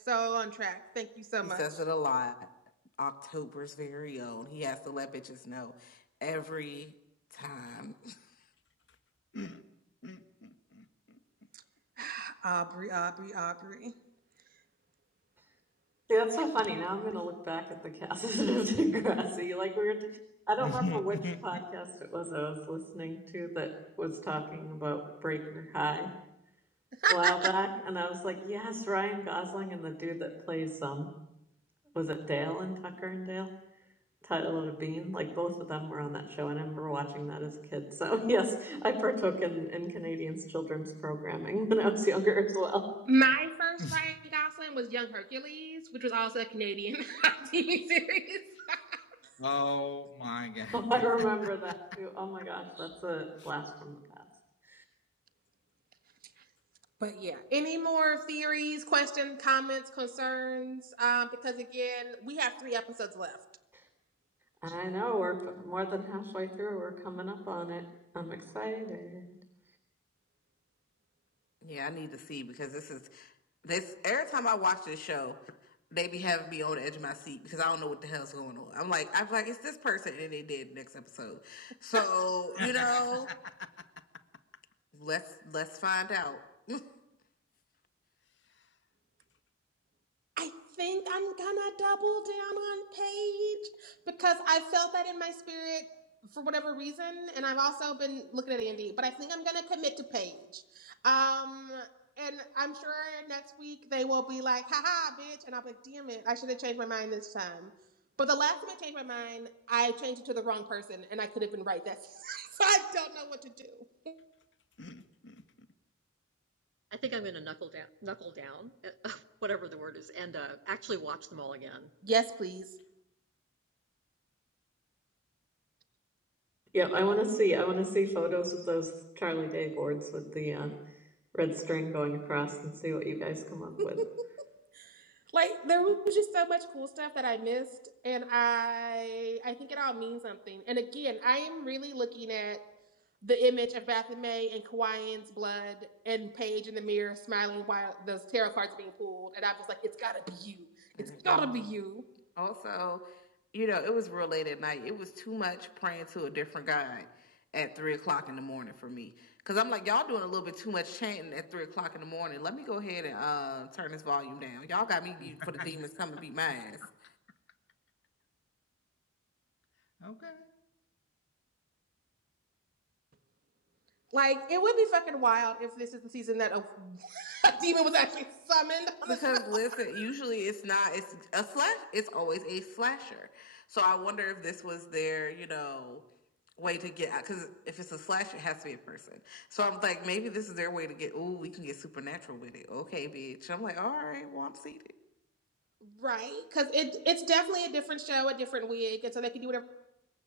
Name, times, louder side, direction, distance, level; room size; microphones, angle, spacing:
voice 1, 0.1-1.6 12.0-13.9 27.0-27.5 43.1-49.0 57.0-63.4 81.9-82.0 90.4-90.5 90.8-95.8 96.4-101.9 102.2-107.7 108.2-113.8 114.0-114.1 122.0-122.7 133.8-134.5 134.8-134.9 135.3-137.7 138.0-142.6 143.2-145.8 146.0-150.7 151.0-152.0 174.1-179.4 179.8-180.0 195.8-199.6, right 4 dB, 50° right, 1.5 m, -31 dB
voice 2, 1.4-2.4 3.0-6.9 7.3-8.2 71.6-73.3 73.6-75.5 75.9-83.3 84.9-86.4 86.7-86.8 151.0-151.4 152.4-153.0 153.5-157.1 157.5-166.8 179.1-186.0 186.6-194.8, left 4 dB, 50° left, 1.4 m, -34 dB
voice 3, 10.0-10.8 20.6-21.6 43.8-44.0 49.4-50.8 53.4-53.5 82.5-83.0 83.3-83.4 83.8-83.9 114.8-115.4 165.2-165.7 170.0-170.5, left 3 dB, 75° left, 1.6 m, -37 dB
voice 4, 16.1-20.0 20.5-21.2 21.4-23.7 24.0-26.1 27.1-31.1 31.9-33.5 34.2-42.8 50.7-54.0 64.6-67.8 68.1-69.3 126.7-128.9 129.2-130.7 131.3-134.0, right 1 dB, 10° right, 4.0 m, -33 dB
voice 5, 116.9-121.9, right 4 dB, 85° right, 1.0 m, -39 dB
25.5 x 22.0 x 10.0 m
head